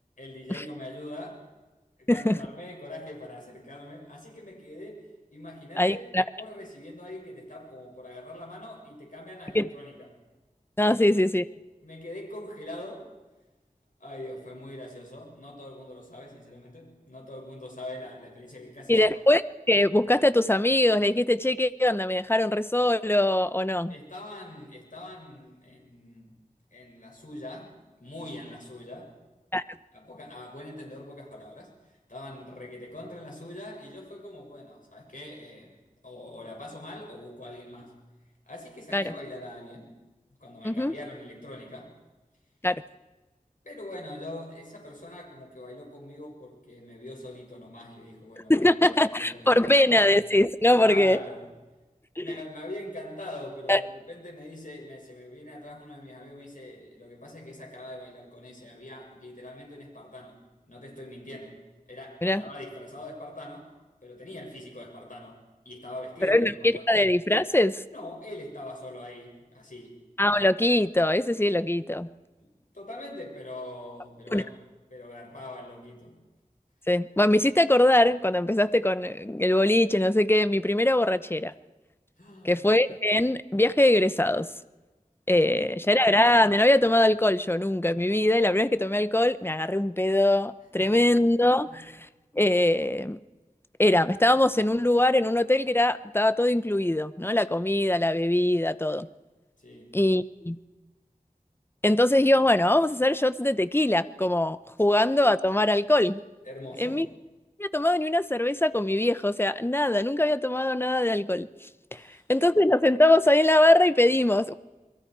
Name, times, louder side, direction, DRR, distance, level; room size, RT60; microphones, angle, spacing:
voice 1, 0.2-1.4 2.0-6.0 6.3-10.1 10.9-11.0 11.8-13.1 14.0-19.1 23.9-26.4 26.7-29.1 29.9-35.8 36.0-38.0 38.5-40.0 40.4-42.0 43.6-50.0 50.7-51.5 52.2-61.6 61.9-63.7 64.0-66.9 67.9-70.0 72.4-74.5 74.9-76.2 82.2-82.6 85.4-85.8 90.8-91.1 91.6-91.9 99.6-100.0 106.4-107.1 111.9-112.2, left 1 dB, 70° left, 0 dB, 6.9 m, -43 dB
voice 2, 2.1-2.4 5.8-6.2 9.5-9.7 10.8-11.4 18.9-19.4 19.7-23.9 29.5-29.6 38.9-39.0 40.6-40.9 42.6-42.8 48.5-51.2 52.2-52.3 53.7-53.8 62.2-62.4 66.2-67.8 70.2-72.1 74.3-74.4 76.9-81.5 82.4-84.5 85.3-91.9 92.3-93.2 93.8-99.1 99.9-100.6 101.8-106.2 106.8-107.1 107.6-111.5 111.9-112.0 112.3-114.5, left 1 dB, 15° left, 13 dB, 0.9 m, -22 dB
29.5 x 22.0 x 4.8 m, 1.2 s
wide cardioid pair, 50°, 14 cm